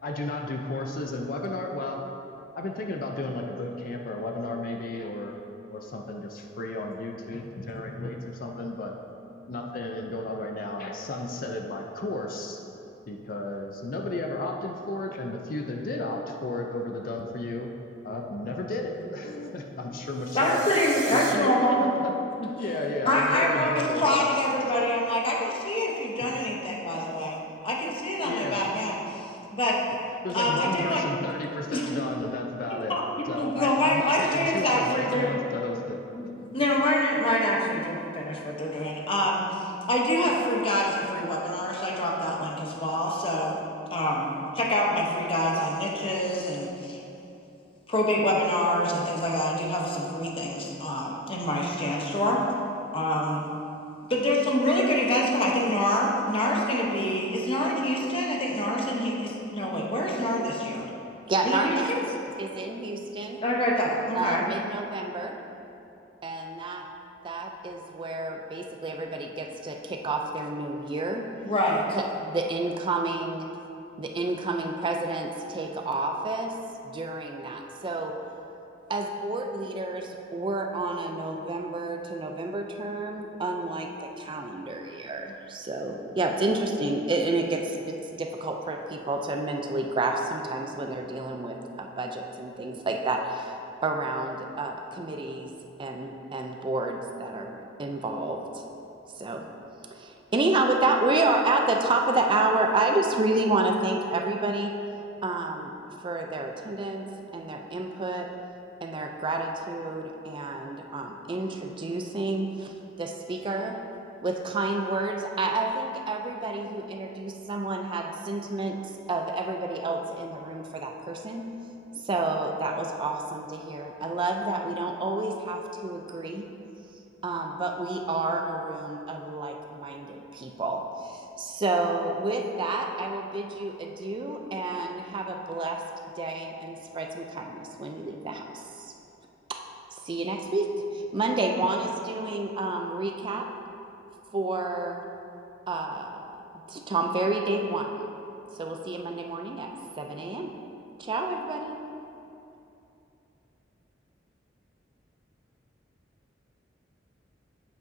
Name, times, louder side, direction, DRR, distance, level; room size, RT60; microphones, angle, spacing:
voice 1, 0.0-2.0 2.5-5.3 5.7-8.9 9.5-12.6 13.1-17.7 18.0-20.6 21.1-21.5 21.8-22.1 22.6-24.3 28.2-28.6 30.2-33.0 33.3-36.0, left 2 dB, 50° left, 2 dB, 0.5 m, -33 dB
sound 1, 20.1-21.3, right 7 dB, 75° right, 0.7 m, -38 dB
voice 2, 20.3-21.8 23.1-29.8 30.3-31.0 31.7-31.9 32.2-32.3 32.9-35.4 36.1-43.6 43.9-47.0 47.9-52.4 52.9-53.5 54.1-60.9 61.4-62.0 63.4-64.5 71.4-71.8, left 1 dB, 30° left, -1 dB, 0.9 m, -26 dB
voice 3, 61.3-61.9 62.4-63.4 64.2-65.4 66.2-66.9 67.2-71.3 71.9-73.5 74.0-76.5 76.8-78.1 78.9-93.5 93.8-95.5 95.8-98.6 99.2-99.5 99.9-104.8 105.2-105.7 106.0-107.1 107.3-108.3 108.8-113.8 114.2-118.8 119.1-121.5 121.9-126.4 127.2-135.8 136.2-138.9 139.5-139.6 139.9-143.5 144.3-145.0 145.7-146.3 146.7-148.1 148.5-149.7 150.0-150.5 151.0-151.8, right 2 dB, 25° right, 3 dB, 0.4 m, -30 dB
8.2 x 7.3 x 2.7 m, 2.8 s
head